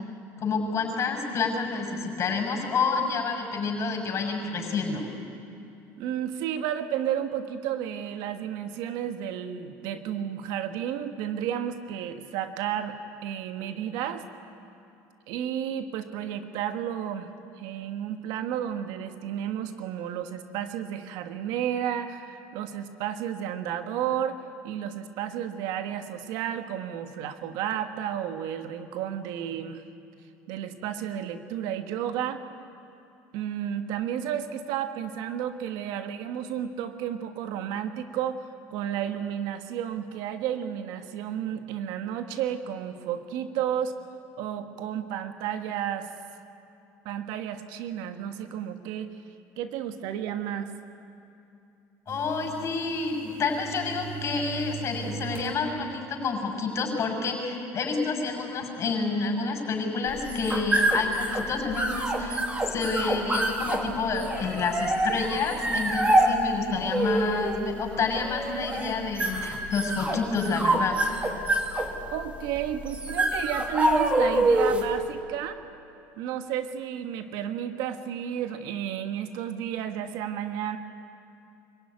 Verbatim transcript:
¿Como cuántas plantas necesitaremos o ya va dependiendo de que vayan creciendo? Mm, sí, va a depender un poquito de las dimensiones del, de tu jardín. Tendríamos que sacar eh, medidas y pues proyectarlo en un plano donde destinemos como los espacios de jardinera, los espacios de andador y los espacios de área social como la fogata o el rincón de, del espacio de lectura y yoga. Mm, también sabes que estaba pensando que le agreguemos un toque un poco romántico con la iluminación, que haya iluminación en la noche con foquitos o con pantallas, pantallas chinas, no sé cómo qué, qué te gustaría más. Hoy sí, tal vez yo digo que se, se vería más bonito con foquitos porque he visto así algunas en algunas películas que hay foquitos, entonces se vería como tipo en las estrellas, entonces sí me gustaría más, me optaría más de la idea de los foquitos, la verdad. Ok, pues creo que ya tenemos la idea básica. No sé si me permitas ir en estos días, ya sea mañana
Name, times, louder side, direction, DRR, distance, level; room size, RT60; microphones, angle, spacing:
voice 1, 0.4-5.1 52.1-71.0, left 4 dB, 45° left, 3 dB, 6.7 m, -29 dB
voice 2, 6.0-13.0 13.2-14.2 15.3-17.3 17.6-24.4 24.6-29.8 30.5-32.4 33.3-43.9 44.4-46.1 47.0-49.1 49.6-50.7 72.1-75.6 76.2-80.8, right 10 dB, 75° right, 7 dB, 1.5 m, -32 dB
sound 1, 52.1-55.6 56.0-56.7, right 8 dB, 35° right, 7.3 m, -40 dB
sound 2, 60.1-75.0, right 1 dB, 20° right, 2.5 m, -26 dB
25.0 x 16.0 x 9.7 m, 2.7 s
supercardioid pair, 105°, 7 cm